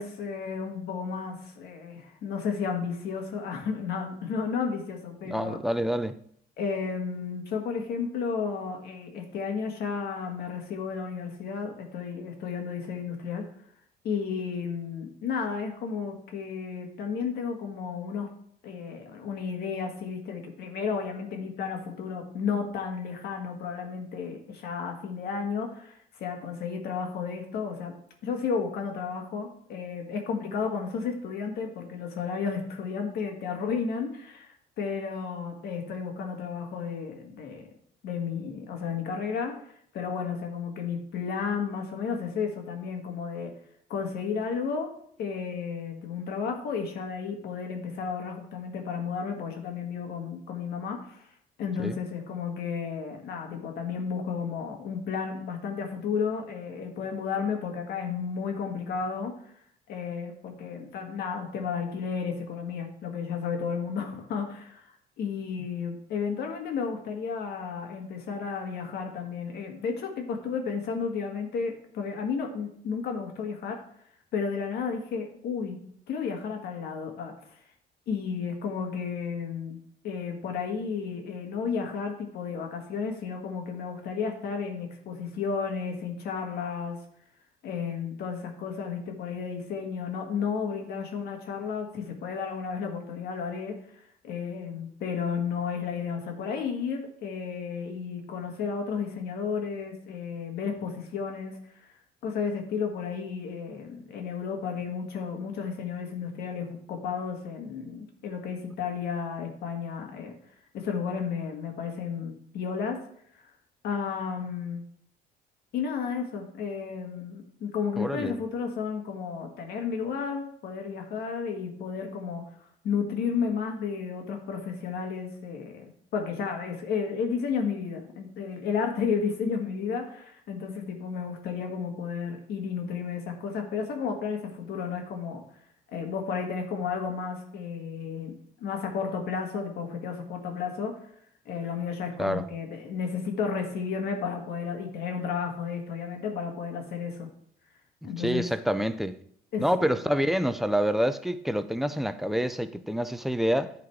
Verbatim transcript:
Es eh, un poco más, eh, no sé si ambicioso, ah, no, no, no ambicioso, No, pero dale, dale. em, yo, por ejemplo, eh, este año ya me recibo de la universidad, estoy estudiando diseño industrial y mm, nada, es como que también tengo como unos, eh, una idea así, viste, de que primero, obviamente, mi plan a futuro, no tan lejano, probablemente ya a fin de año, sea conseguir trabajo de esto, o sea, yo sigo buscando trabajo, eh, es complicado cuando sos estudiante porque los horarios de estudiante te arruinan, pero eh, estoy buscando trabajo de, de, de mi, o sea, de mi carrera, pero bueno, o sea, como que mi plan más o menos es eso también, como de conseguir algo, eh, tipo un trabajo y ya de ahí poder empezar a ahorrar justamente para mudarme, porque yo también vivo con, con mi mamá, Sí. entonces es como que, nada, tipo, también busco como un plan bastante a futuro, eh, el poder mudarme porque acá es muy complicado. Eh, porque ta- nada, un tema de alquileres, economía, lo que ya sabe todo el mundo. Y eventualmente me gustaría empezar a viajar también. Eh, de hecho, tipo, estuve pensando últimamente, porque a mí no, nunca me gustó viajar, pero de la nada dije, uy, quiero viajar a tal lado. Ah, y es como que eh, por ahí eh, no viajar tipo de vacaciones, sino como que me gustaría estar en exposiciones, en charlas, en todas esas cosas, viste, por ahí de diseño. No, no brindar yo una charla, si se puede dar alguna vez la oportunidad, lo haré, eh, pero no es la idea. O sea, por ahí ir eh, y conocer a otros diseñadores, eh, ver exposiciones. Cosas de ese estilo por ahí eh, en Europa, que hay mucho- muchos diseñadores industriales copados en, en lo que es Italia, España, eh, esos lugares me, me parecen piolas. Am, y nada, eso. Eh, como que mis planes de Órale. futuro son como tener mi lugar, poder viajar y poder como nutrirme más de otros profesionales, eh, porque ya ves, el, el diseño es mi vida, el, el arte y el diseño es mi vida, entonces tipo me gustaría como poder ir y nutrirme de esas cosas, pero son como planes a futuro, no es como eh, vos por ahí tenés como algo más, eh, más a corto plazo, tipo objetivos a corto plazo. Eh, lo mío ya es como Claro. que de- necesito recibirme para poder, y tener un trabajo de esto, obviamente, para poder hacer eso. Sí, Entonces, exactamente. es, No, pero está bien, o sea, la verdad es que, que lo tengas en la cabeza y que tengas esa idea.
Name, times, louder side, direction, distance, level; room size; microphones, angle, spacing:
voice 1, 0.0-5.6 6.6-13.5 14.0-18.3 18.6-27.9 28.2-37.7 38.0-39.6 39.9-43.5 43.9-44.9 45.2-51.3 51.6-59.5 59.9-73.8 74.3-75.8 76.1-77.6 78.1-79.8 80.0-87.0 87.6-101.6 102.2-110.3 110.7-113.0 113.8-114.8 115.7-125.9 126.1-135.4 135.9-138.3 138.6-140.9 141.4-147.3 148.0-148.5 149.5-150.0, left 6 dB, 70° left, 1.7 m, -32 dB
voice 2, 5.3-6.2 51.8-52.0 118.0-118.4 142.2-142.5 148.2-149.2 149.6-153.7, equal, ahead, 0.4 m, -27 dB
10.5 x 4.0 x 4.7 m
cardioid pair, 110°, 17 cm